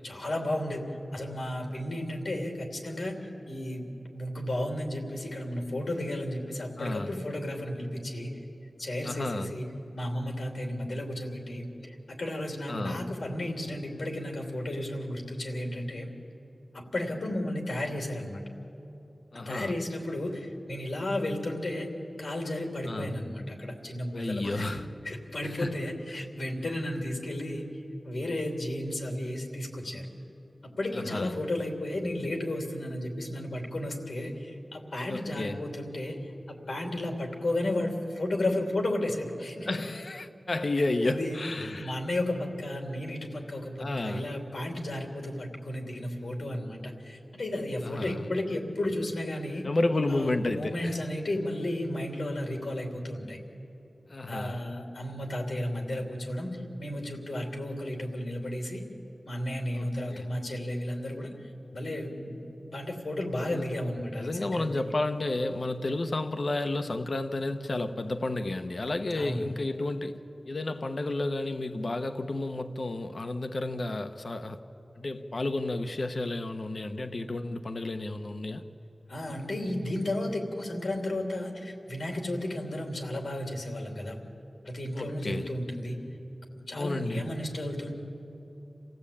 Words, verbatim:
చాలా బాగుండేది. అసలు మా పిన్నేంటంటే ఖచ్చితంగా ఈ ముగ్గు బావుందని చెప్పేసి ఇక్కడ మనం ఫోటో దిగాలని చెప్పేసి ఆ! అప్పటికప్పుడు ఫోటోగ్రాఫర్‌ని పిలిపించి చైర్స్ ఆహా! ఏసేసి మా అమ్మమ్మ, తాతయ్యని మధ్యలో కూర్చోబెట్టి అక్కడ ఆ రోజు నాకు ఆ! నాకు ఫన్నీ ఇన్సిడెంట్ ఇప్పటికి నాకు ఆ ఫోటో చూసినప్పుడు గుర్తొచ్చేదేంటంటే అప్పటికప్పుడు మమ్మల్ని తయారు చేశారనమాట. తయారు ఆహా! చేసినప్పుడు నేనిలా వెళ్తుంటే కాలు జారి ఆ! పడిపోయాననమాట అక్కడ చిన్న బురదలో. అయ్యో! పడిపోతే వెంటనే నన్ను తీసుకెళ్ళి వేరే జీన్స్ అవి ఏసి తీసుకొచ్చారు. అప్పటికి చాలా ఆహా! ఫోటోలయిపోయాయి. నేను లేట్‌గా వస్తున్నానని చెప్పేసి నన్ను పట్టుకొనొస్తే ఆ ప్యాంట్ ఓకే. జారిపోతుంటే ఆ ప్యాంట్ ఇలా పట్టుకోగానే వాడు ఫోటోగ్రాఫర్ ఫోటో కొట్టేసాడు. అయ్యయ్యో! అది మా అన్నయ్య ఒక పక్క, నేను ఇటు పక్క ఒక పక్క ఆ! ఇలా ప్యాంట్ జారిపోతూ పట్టుకొని దిగిన ఫోటో అన్నమాట. అంటే ఇది అది ఆ ఫోటో ఆహా! ఇప్పటికి ఎప్పుడు చూసినా గానీ మెమరబుల్ ఆ మూమెంట్ అయితే. మూమెంట్స్ అనేటివి మళ్ళీ మైండ్‌లో అలా రీకాల్ అయిపోతూ ఉంటాయి. ఆహా! ఆహ్, అమ్మ, తాతయ్యల మధ్యలో కూర్చోవడం, మేము చుట్టూ అటు ఒకళ్ళు, ఇటు ఒకళ్ళు నిలబడేసి మా అన్నయ్య, నేను తర్వాత ఓకే. మా చెల్లె వీళ్ళందరూ కూడా భలే అంటే ఫోటోలు బాగా ని దిగామన్నమాట ఆ రోజు నిజంగా మనం సంక్రాంతికి. చెప్పాలంటే, మన తెలుగు సాంప్రదాయాల్లో సంక్రాంతి అనేది చాలా పెద్ద పండుగే అండి. అలాగే అవును. ఇంకా ఎటువంటి ఏదైనా పండగల్లో గాని, మీకు బాగా కుటుంబం మొత్తం ఆనందకరంగా స అంటే పాల్గొన్న విశేషాలు ఏమన్నా ఉన్నాయండి? అంటే ఎటువంటి పండుగలైనా ఏమన్నా ఉన్నాయా? ఆ! అంటే ఈ దీని తర్వాత ఎక్కువ సంక్రాంతి తర్వాత వినాయక చవితికి అందరం చాలా బాగా చేసేవాళ్ళం కదా! ప్రతి ఇంట్లోనూ ఓకే. జరుగుతూ ఉంటుంది. చాలా అవునండి. నియమ నిష్టలతో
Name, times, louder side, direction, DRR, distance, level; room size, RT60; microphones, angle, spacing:
voice 1, 0.0-0.9 1.1-8.4 8.8-16.1 16.7-18.4 19.4-21.9 22.2-24.8 25.0-27.7 28.0-30.1 30.8-36.2 36.5-39.8 41.0-41.4 41.8-49.7 50.1-53.4 54.3-58.8 59.2-61.3 61.7-64.7 69.1-69.5 79.1-84.2 84.6-86.0 86.7-87.9, left 1 dB, 85° left, 2 dB, 3.0 m, -33 dB
voice 2, 6.8-7.1 9.0-9.5 12.7-13.0 19.3-19.7 22.9-23.1 24.1-24.9 25.4-25.7 30.9-31.3 35.1-35.6 39.6-41.9 43.8-44.3 47.8-48.2 49.6-50.9 54.1-54.6 59.7-60.3 63.5-63.6 64.2-70.2 70.5-74.6 75.0-78.6 84.9-85.5 86.7-87.3, left 2 dB, 65° left, 7 dB, 1.0 m, -31 dB
28.0 x 16.0 x 8.6 m, 2.9 s
wide cardioid pair, 55°, 0 cm